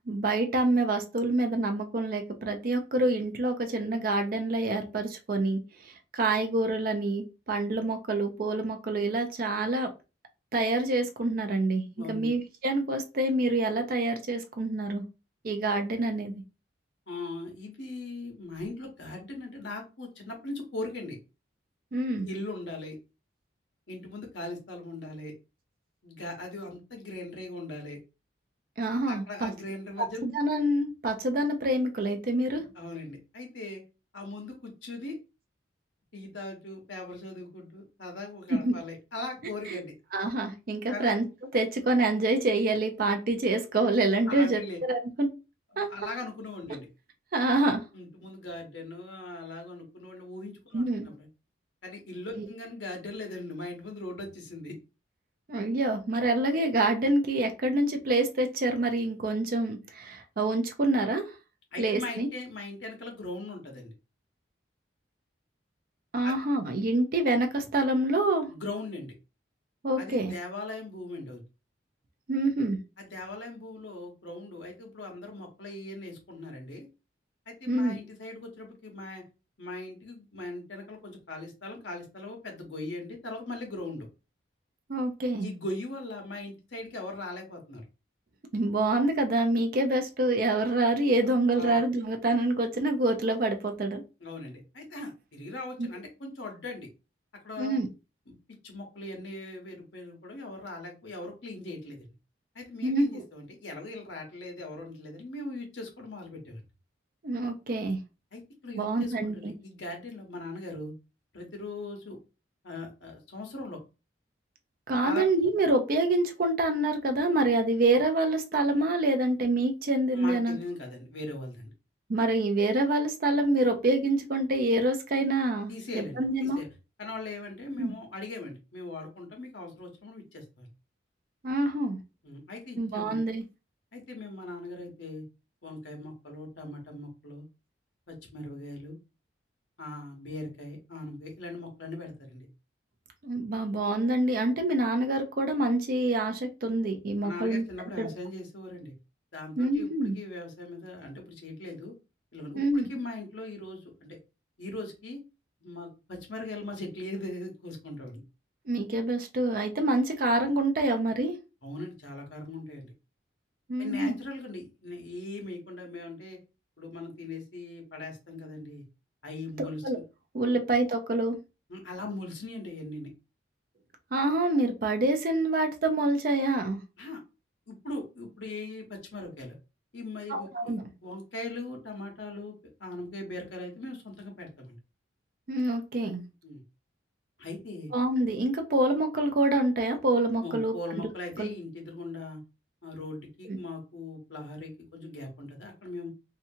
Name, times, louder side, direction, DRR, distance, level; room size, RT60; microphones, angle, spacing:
voice 1, 0.1-5.6 6.1-9.9 10.5-15.0 15.4-16.3 21.9-22.3 28.8-29.5 30.0-32.6 38.6-38.7 39.7-39.8 40.1-41.2 41.5-45.3 45.8-45.9 47.3-47.8 50.7-51.1 52.4-52.5 55.5-61.3 61.8-62.3 66.1-68.5 69.8-70.3 72.3-72.8 77.7-78.0 84.9-85.5 88.5-94.0 97.6-97.9 102.8-103.2 107.2-108.0 108.7-109.5 114.9-120.6 122.1-126.6 127.8-127.9 131.4-132.0 132.8-133.4 143.2-147.6 148.0-148.1 149.6-150.1 152.5-152.9 158.7-161.4 163.7-164.2 169.8-170.0 170.3-171.4 174.1-176.8 180.3-180.8 185.5-186.2 187.9-191.1 191.4-191.5 193.5-193.6, right 2 dB, 50° right, 5 dB, 0.5 m, -27 dB
voice 2, 12.0-12.3 17.1-21.2 22.2-23.0 23.9-25.3 26.0-28.0 29.1-30.2 32.7-33.8 34.1-35.1 36.1-39.9 40.9-41.1 44.3-44.8 45.7-46.9 47.9-51.3 51.8-54.7 61.7-63.9 66.2-66.4 68.5-69.1 70.0-71.4 73.0-76.9 77.5-79.2 79.6-84.1 85.4-87.8 91.5-91.8 94.2-96.9 97.4-97.8 98.3-98.4 98.6-102.0 102.5-106.6 108.3-110.9 111.3-112.2 112.6-113.8 115.0-115.3 120.1-121.7 125.7-126.7 127.0-130.7 132.2-133.2 133.9-135.2 135.6-137.4 138.1-139.0 139.8-142.5 147.2-148.9 149.3-151.9 152.3-154.2 154.6-155.2 155.6-158.2 161.6-162.9 163.8-166.4 166.8-168.8 169.2-169.8 170.5-170.6 171.7-173.1 177.0-177.2 177.7-179.5 179.9-182.5 182.8-184.8 186.4-186.6 187.4-187.9 190.4-192.4 192.8-196.1, left 2 dB, 75° left, 2 dB, 1.0 m, -40 dB
2.8 x 2.2 x 2.7 m, 0.29 s
head